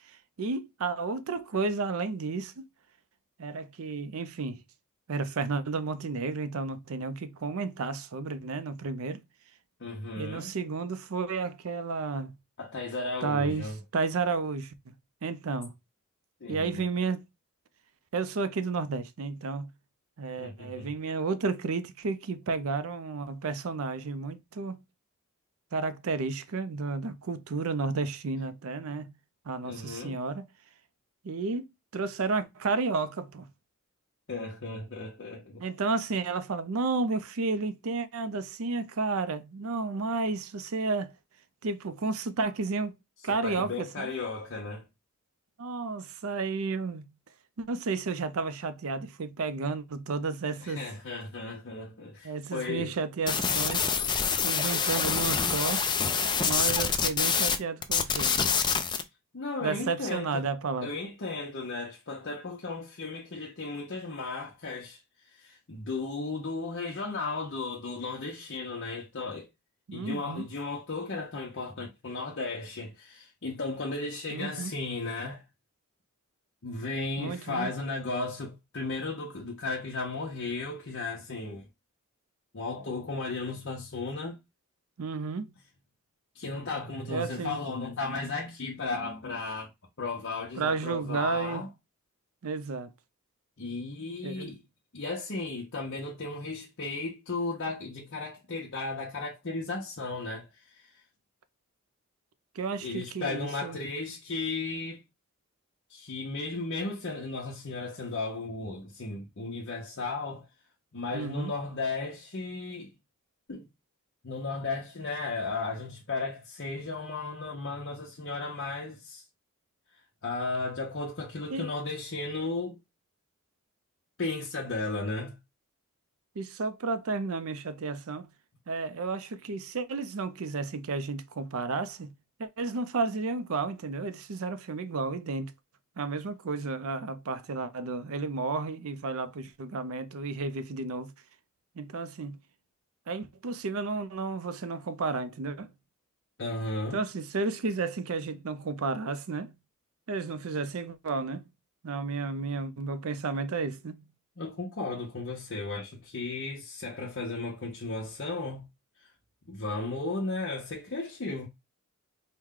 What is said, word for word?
E a outra coisa, além disso, era que, enfim, era Fernando Montenegro, então não tem nem o que comentar sobre, né, no primeiro. E no Uhum. segundo foi aquela A Thais Thaís, Araújo. Thaís Araújo. Então, e aí vem Sim. minha. Eu sou aqui do Nordeste, né? Então, é, é, vem Uhum. minha outra crítica que pegaram uma personagem muito característica da, da cultura nordestina até, né? A Nossa Uhum. Senhora. E trouxeram a carioca, pô. Então, assim, ela fala, não, meu filho, entenda assim, cara. Não, mas você é, tipo, com um sotaquezinho Sotaque carioca, bem sabe? carioca, né? Nossa, aí eu não sei se eu já estava chateado e fui pegando todas essas, essas minhas Foi. chateações e juntando numa só, mas eu fiquei bem chateado com o filme. Não, eu Decepcionado é entendo. a Eu palavra. entendo, né? Tipo, até porque é um filme que ele tem muitas marcas do, do regional, do, do nordestino, né? Então, e de um, au- Uhum, de um autor que era tão importante pro Nordeste. Então, quando ele chega uhum, assim, né? Vem, e muito, faz o muito. negócio primeiro do, do cara que já morreu, que já é assim, um autor como Ariano Suassuna, Uhum. que não tá, como É você assim, falou, não tá mais aqui para para aprovar ou para julgar e... desaprovar. Exato. É, E, e assim, também não tem um respeito da, de caracter, da, da caracterização, né? que eu acho que, Eles que pegam uma isso... atriz que, que mesmo, mesmo sendo Nossa Senhora sendo algo assim, universal, mas no Uhum, Nordeste, no Nordeste, né, a, a gente espera que seja uma, uma Nossa Senhora mais ah, de acordo com aquilo que o e, nordestino pensa dela, né? e só para terminar minha chateação, é, eu acho que se eles não quisessem que a gente comparasse, eles não faziam igual, entendeu? Eles fizeram o filme igual, idêntico. É a mesma coisa, a, a parte lá do... Ele morre e vai lá para o julgamento e revive de novo. Então, assim, é impossível não, não, você não comparar, entendeu? Então, Aham. assim, se eles quisessem que a gente não comparasse, né? Eles não fizessem igual, né? Não, minha, minha, meu pensamento é esse, né? Eu concordo com você. Eu acho que se é para fazer uma continuação, vamos, né, ser criativo.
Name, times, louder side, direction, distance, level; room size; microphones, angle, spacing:
voice 1, 0.4-2.6 3.4-4.6 5.1-9.2 10.2-12.3 13.2-14.7 15.2-15.7 16.5-17.2 18.1-19.7 20.2-24.8 25.7-29.1 29.5-30.4 31.2-31.7 31.9-33.5 35.6-41.1 41.6-42.9 43.2-44.1 45.6-47.1 47.6-50.9 52.2-53.9 54.4-55.8 56.4-58.6 59.6-60.9 69.9-70.5 74.3-74.7 77.2-77.7 85.0-85.5 87.1-87.6 90.6-91.6 92.4-92.9 94.2-94.5 102.6-103.8 111.1-111.5 121.5-121.7 126.4-128.3 128.7-132.1 132.4-135.5 136.0-141.1 141.8-142.4 143.1-145.7 146.9-149.5 150.1-151.5 151.8-154.0, right 4 dB, 70° right, 0.5 m, -32 dB
voice 2, 9.8-10.5 12.6-13.8 16.4-16.9 20.4-20.9 29.6-30.2 34.3-35.6 43.3-44.8 50.6-52.9 59.3-60.5 60.8-65.0 65.3-69.5 69.9-75.4 76.6-81.7 82.5-84.4 86.3-89.7 90.0-91.7 93.6-94.6 94.9-100.9 102.8-105.0 105.9-110.5 110.9-112.9 113.5-113.6 114.2-119.2 120.2-122.8 124.2-125.4 146.4-147.0 154.4-158.7 159.0-159.1 159.5-161.5, left 3 dB, 55° left, 0.8 m, -35 dB
sound 1, 53.3-57.6 57.8-59.0, left 6 dB, 20° left, 0.3 m, -26 dB
4.6 x 2.2 x 3.7 m
head